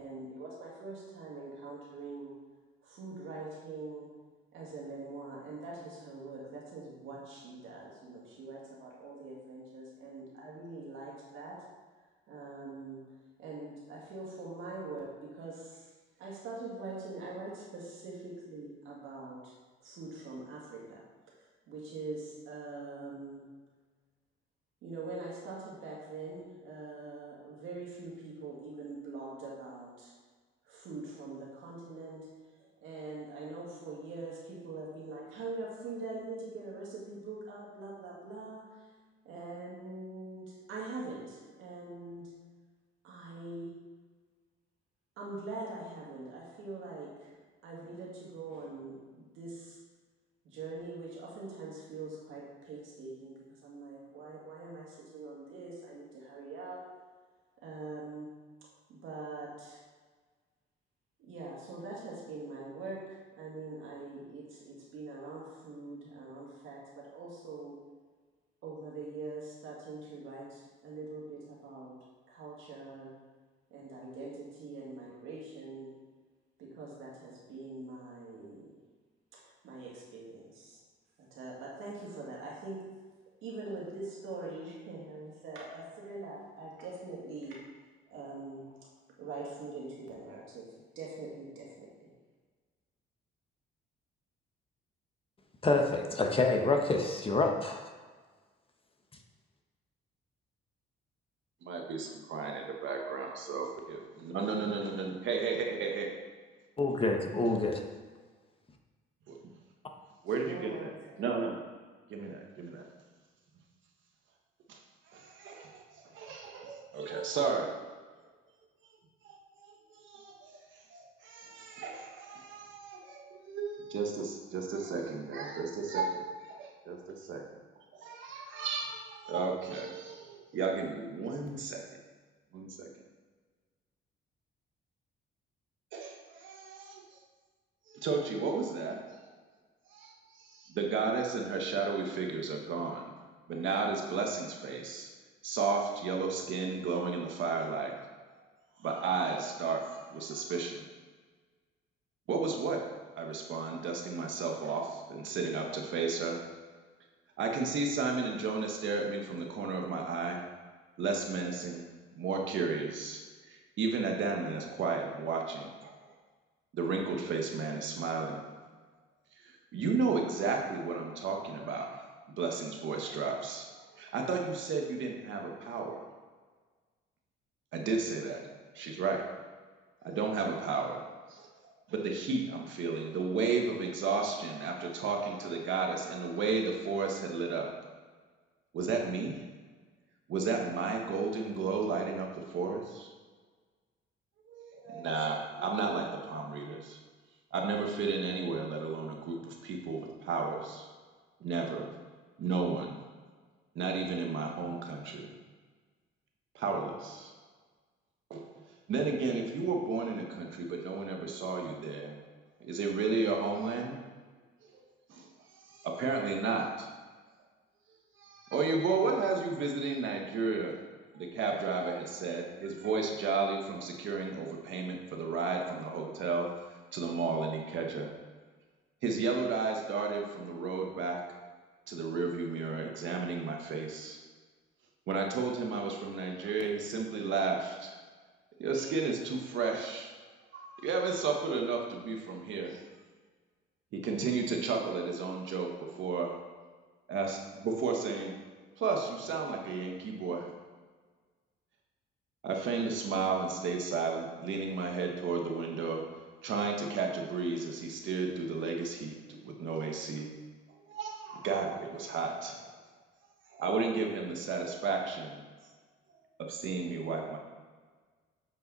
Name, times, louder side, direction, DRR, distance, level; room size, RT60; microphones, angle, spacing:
voice 1, 0.0-2.4 2.8-4.2 4.5-11.6 12.3-15.9 16.2-19.5 19.8-21.0 21.4-23.5 24.8-30.1 30.6-32.3 32.6-38.9 39.2-42.4 43.0-43.9 45.2-47.4 47.6-49.8 50.4-56.9 57.6-58.3 58.9-59.8 61.2-67.9 68.6-73.3 73.7-75.9 76.6-78.7 79.3-80.8 81.2-82.9 83.4-87.6 88.1-88.8 89.2-92.1 110.4-111.4, right 3 dB, 90° right, -4 dB, 2.0 m, -44 dB
voice 2, 95.6-97.9 106.8-107.8, left 2 dB, 30° left, 3 dB, 1.0 m, -28 dB
voice 3, 101.6-106.1 109.3-109.4 110.2-110.9 111.2-111.6 112.1-112.9 114.7-114.8 115.1-117.7 119.2-119.7 120.0-127.4 127.9-131.8 132.5-132.9 135.9-137.0 137.9-139.0 139.9-143.1 143.5-145.1 145.4-147.9 148.8-150.9 152.3-152.8 153.2-156.4 157.4-160.4 161.0-161.8 162.1-163.2 163.5-166.0 166.7-168.4 169.7-172.0 172.4-173.6 174.0-176.0 177.7-178.4 178.7-179.2 180.0-181.0 181.3-181.5 181.9-187.7 188.7-189.4 190.3-193.1 194.5-197.0 197.5-200.9 201.4-201.9 202.4-203.0 203.7-205.3 206.5-207.3 208.3-208.6 208.9-212.2 212.6-214.0 214.7-214.8 215.1-215.3 215.6-216.9 218.2-220.7 221.1-226.5 226.9-228.1 229.0-231.2 231.9-234.2 235.1-238.0 238.6-240.1 240.5-242.8 243.9-246.3 247.1-248.3 248.8-250.5 252.4-256.1 256.4-259.1 259.4-260.3 260.9-262.7 263.5-265.4 266.4-267.4, right 4 dB, 75° right, 2 dB, 1.2 m, -33 dB
7.3 x 5.5 x 4.0 m, 1.4 s
cardioid pair, 90°, 20 cm